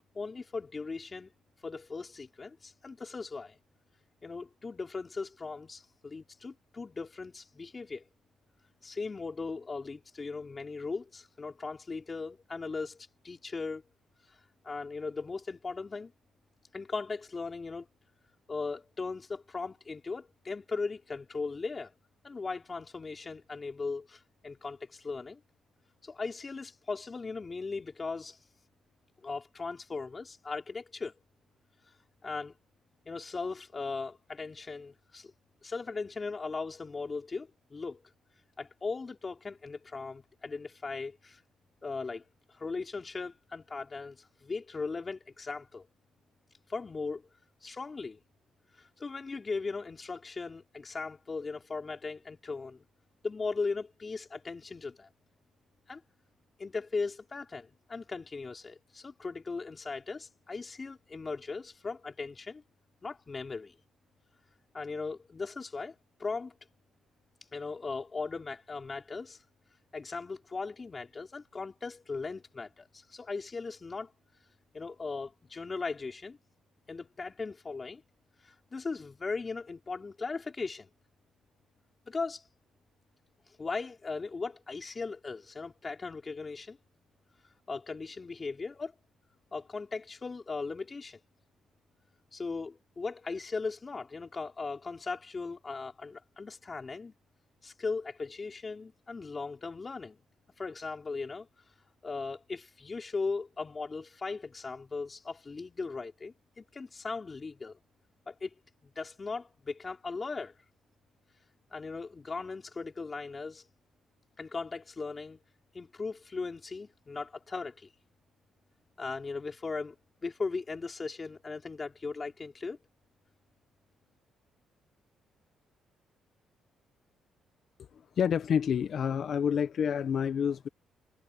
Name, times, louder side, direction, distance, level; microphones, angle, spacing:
voice 1, 0.1-1.3 1.6-3.6 4.2-8.0 8.8-13.9 14.6-16.1 16.7-17.9 18.5-21.9 22.2-25.4 26.0-28.4 29.2-31.1 32.2-32.5 33.0-35.3 35.6-38.1 38.6-41.4 41.8-45.9 46.7-47.2 47.6-48.2 48.8-52.8 53.2-55.1 55.9-56.0 56.6-62.6 63.0-63.8 64.7-65.9 66.2-66.5 67.5-69.4 69.9-74.1 74.7-76.4 76.9-78.0 78.4-80.9 82.1-82.4 83.6-86.8 87.7-88.9 89.5-91.2 92.3-97.1 97.6-100.2 100.6-101.5 102.0-107.8 108.3-108.5 108.8-110.5 111.7-113.7 114.4-115.4 115.7-117.9 119.0-120.0 120.2-122.8, left 4 dB, 30° left, 4.3 m, -38 dB
voice 2, 127.9-130.7, left 8 dB, 60° left, 0.8 m, -28 dB
cardioid pair, 90°, 0 cm